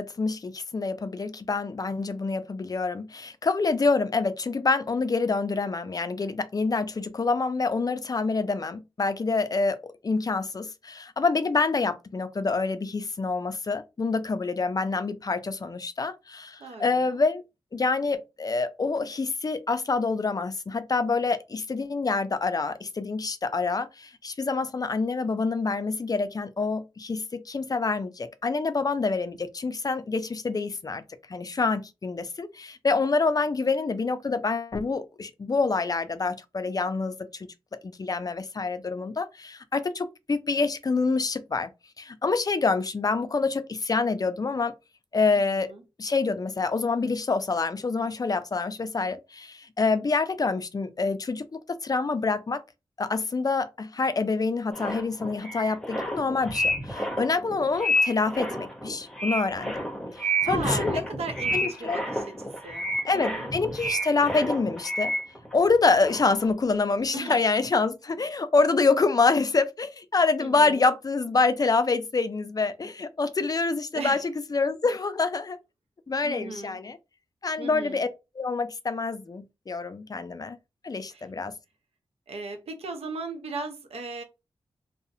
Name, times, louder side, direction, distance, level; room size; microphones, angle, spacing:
voice 1, 0.0-17.4 17.7-31.0 31.3-37.5 37.8-41.7 42.0-44.7 45.1-45.7 46.0-52.6 53.0-59.8 60.2-61.0 61.5-62.0 63.1-65.1 65.5-75.6 76.1-77.0 77.4-78.1 78.4-80.6 80.8-81.5, left 4 dB, 40° left, 0.4 m, -26 dB
voice 2, 16.6-17.2 45.3-45.8 60.4-63.6 67.1-67.4 70.4-70.9 73.9-74.2 76.2-76.8 77.6-78.0 81.1-81.3 82.3-84.2, right 3 dB, 80° right, 0.6 m, -37 dB
Foot pumping a dingy without the necessary O ring, 54.7-65.7 65.9-66.5, equal, 5° left, 0.9 m, -29 dB
2.5 x 2.0 x 2.7 m
cardioid pair, 45°, 10 cm